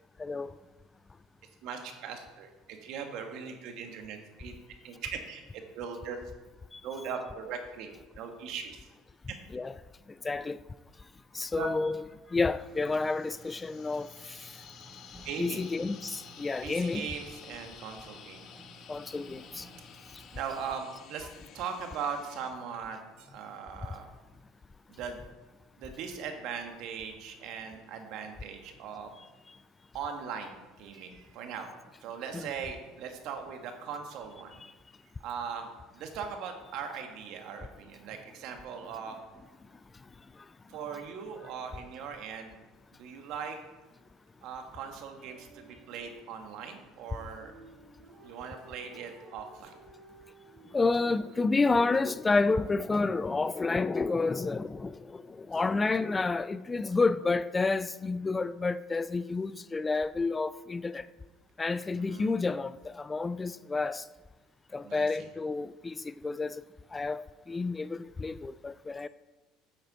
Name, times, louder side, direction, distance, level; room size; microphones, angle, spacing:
voice 1, 0.2-0.5 6.7-6.8 9.5-9.7 10.2-10.6 11.3-12.0 12.3-14.5 15.4-17.1 18.9-19.7 32.3-32.4 50.7-61.1 61.6-64.0 64.7-66.6 66.9-69.1, left 3 dB, 20° left, 0.3 m, -30 dB
voice 2, 1.6-4.5 4.8-6.2 6.8-7.9 8.2-8.9 9.3-9.4 11.5-11.7 15.2-15.6 16.6-18.4 20.3-21.3 21.5-24.1 24.9-25.2 25.8-29.1 29.9-31.7 32.0-34.6 35.2-35.7 35.9-39.2 40.7-42.5 43.0-43.6 44.4-47.5 48.2-49.8 61.9-62.3 64.8-65.3, right 6 dB, 65° right, 1.5 m, -39 dB
sound 1, 12.6-20.8, right 1 dB, 5° right, 1.4 m, -55 dB
sound 2, 12.8-22.5, left 8 dB, 55° left, 0.8 m, -52 dB
sound 3, 45.2-52.5, right 4 dB, 40° right, 2.0 m, -55 dB
9.1 x 8.0 x 4.1 m
supercardioid pair, 95°, 0 cm